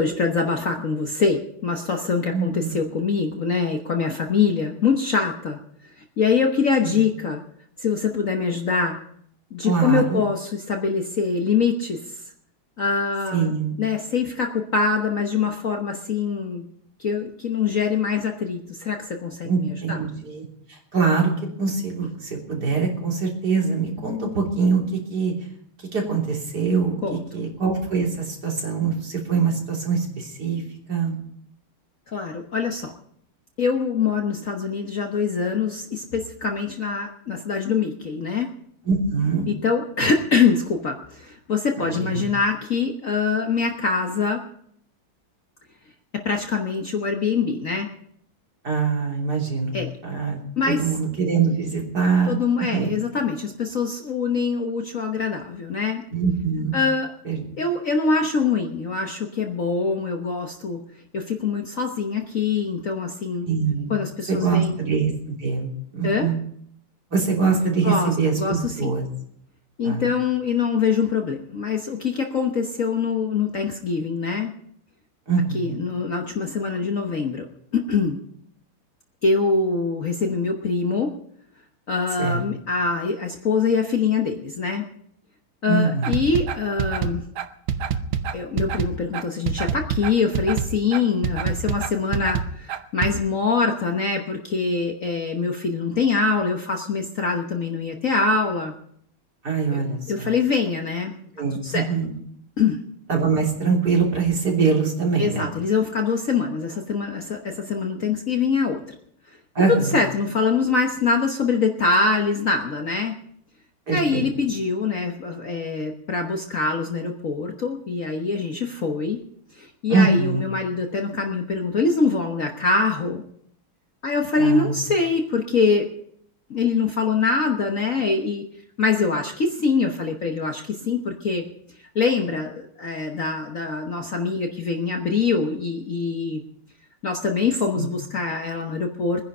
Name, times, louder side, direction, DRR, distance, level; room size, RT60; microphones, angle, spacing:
voice 1, 0.0-5.6 6.0-7.4 7.8-9.0 9.5-12.2 12.8-13.5 13.8-16.6 17.0-20.0 27.0-27.4 32.1-32.9 33.6-38.5 39.5-44.4 46.2-47.9 49.7-49.9 50.6-50.8 52.3-56.0 56.7-57.1 57.6-60.8 61.1-63.5 63.9-64.8 66.0-66.3 67.8-69.0 69.8-74.5 75.5-77.5 77.7-78.2 79.2-81.1 81.9-84.8 85.6-87.2 88.3-98.7 99.7-99.8 100.1-101.1 101.5-101.9 102.6-102.8 105.2-109.0 109.7-113.2 113.9-119.2 119.5-123.2 124.0-125.9 126.5-128.4 128.8-131.4 131.9-136.4 137.0-139.2, left 5 dB, 45° left, 3 dB, 1.3 m, -24 dB
voice 2, 2.3-2.7 6.8-7.0 9.6-10.2 13.3-13.8 19.4-20.5 20.9-21.3 21.6-24.8 25.1-25.3 25.9-27.0 27.3-30.6 30.9-31.2 38.9-39.5 41.8-42.2 48.6-49.8 50.0-52.4 52.7-52.9 56.1-56.8 57.3-57.4 63.4-63.9 64.3-66.4 67.1-69.1 69.8-70.1 75.3-75.8 82.2-82.4 85.7-86.1 99.4-100.3 101.4-102.1 103.1-105.5 109.6-110.0 113.9-114.3 119.9-120.4 124.4-124.8 137.8-137.9, right 5 dB, 50° right, -1 dB, 3.7 m, -23 dB
sound 1, 86.0-93.1, right 8 dB, 75° right, 1.7 m, -26 dB
21.0 x 10.5 x 5.5 m, 0.67 s
omnidirectional pair, 2.3 m